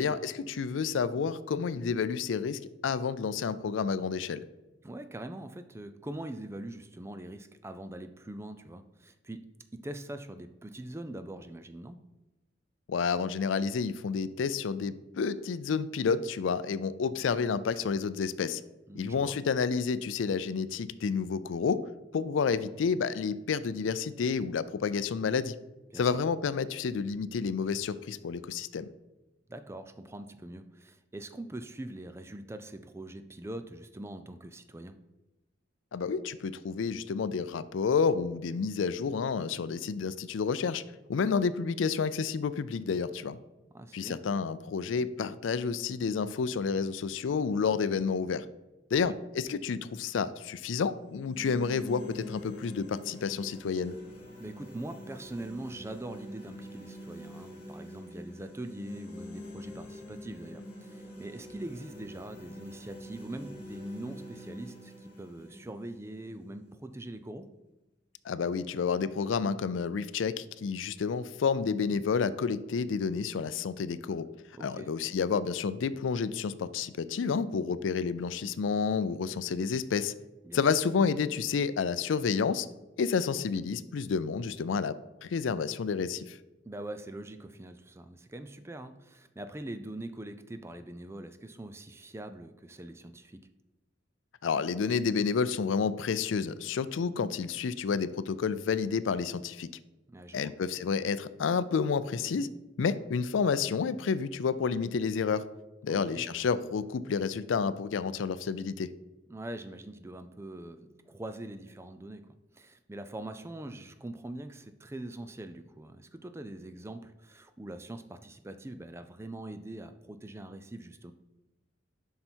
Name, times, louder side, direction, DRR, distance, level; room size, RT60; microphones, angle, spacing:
voice 1, 0.0-4.4 12.9-18.6 19.0-21.8 22.1-25.6 25.9-28.9 35.9-40.8 41.1-43.4 43.9-48.4 48.9-53.9 68.2-74.3 74.6-80.1 80.5-82.7 83.0-84.9 85.2-86.4 94.4-99.7 100.3-102.5 102.8-105.4 105.8-108.9, left 5 dB, 85° left, 15 dB, 0.4 m, -30 dB
voice 2, 4.8-9.4 9.7-12.0 18.9-19.3 25.9-26.2 29.5-35.0 43.7-44.2 48.9-49.2 54.4-67.5 74.5-74.9 80.4-80.6 86.6-93.4 100.1-100.5 105.9-106.4 109.3-121.1, right 1 dB, 15° right, 9 dB, 0.4 m, -43 dB
sound 1, 51.0-67.1, equal, 45° left, 2.2 m, -46 dB
7.6 x 5.6 x 4.5 m, 1.0 s
head